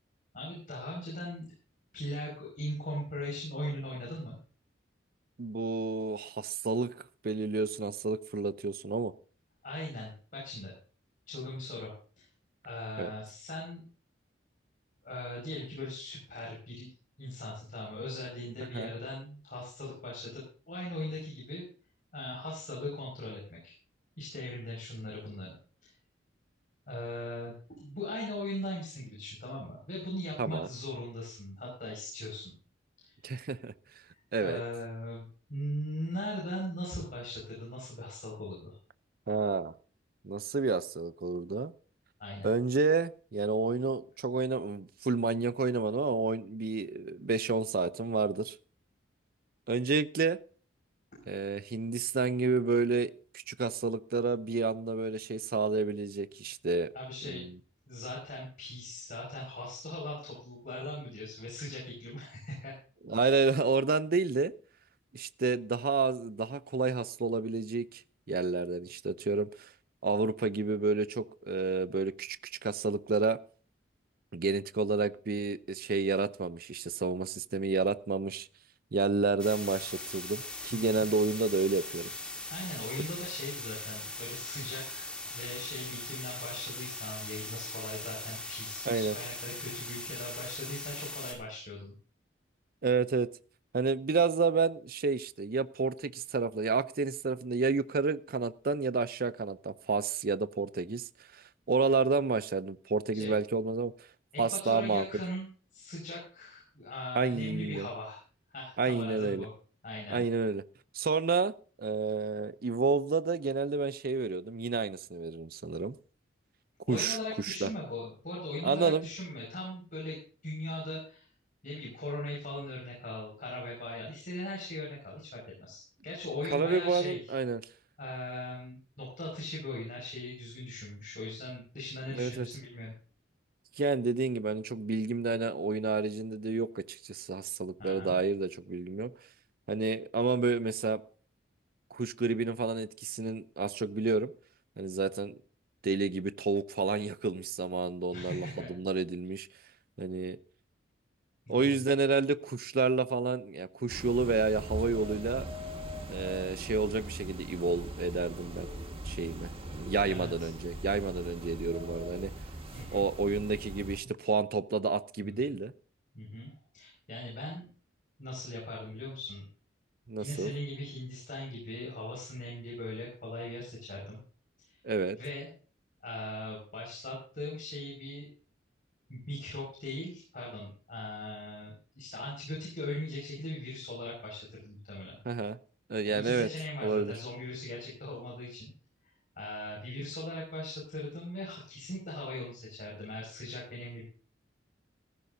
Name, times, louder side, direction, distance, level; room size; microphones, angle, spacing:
voice 1, 0.3-1.5 1.9-4.4 9.6-10.7 11.3-12.2 12.6-13.9 15.0-16.9 17.2-21.6 22.1-23.7 24.2-25.5 25.8-25.9 26.9-32.5 33.0-33.1 34.4-38.8 42.2-42.5 56.9-57.4 57.9-62.8 80.7-81.1 82.5-91.9 103.1-103.3 104.3-105.5 105.7-108.2 108.5-109.5 109.8-110.2 116.9-120.2 120.4-121.3 121.6-127.3 128.0-132.9 137.8-138.2 148.1-148.8 151.6-151.7 160.1-160.5 162.7-163.1 165.2-165.3 166.1-167.6 168.2-169.4 170.2-174.2 175.2-175.5 176.0-178.3 179.1-185.2 186.1-188.7 189.4-194.0, left 1 dB, 45° left, 5.5 m, -40 dB
voice 2, 5.4-6.9 7.2-9.1 13.0-13.1 18.7-18.9 30.4-30.7 33.2-33.7 34.3-34.6 39.3-39.7 40.2-41.7 42.4-48.5 49.7-50.4 51.3-56.9 57.3-57.6 63.0-64.5 65.1-68.0 68.3-69.7 70.0-73.4 74.3-78.5 78.9-82.1 88.9-89.1 92.8-93.3 93.7-101.1 101.3-103.9 104.4-105.1 107.1-107.9 108.8-109.5 110.1-110.6 110.9-111.5 111.8-116.0 116.9-117.2 117.4-117.7 118.6-119.1 126.5-127.6 132.1-132.5 133.8-139.1 139.7-141.0 141.9-144.3 144.8-145.4 145.8-149.5 150.0-150.4 151.5-155.5 156.1-158.7 159.0-162.3 162.9-165.7 170.1-170.5 174.8-175.2 185.3-185.6 185.9-186.5 186.8-187.1, right 4 dB, 55° right, 0.6 m, -30 dB
sound 1, 79.4-91.3, left 2 dB, 5° left, 2.8 m, -40 dB
sound 2, 153.9-164.0, right 1 dB, 30° right, 1.6 m, -41 dB
15.0 x 15.0 x 2.7 m
head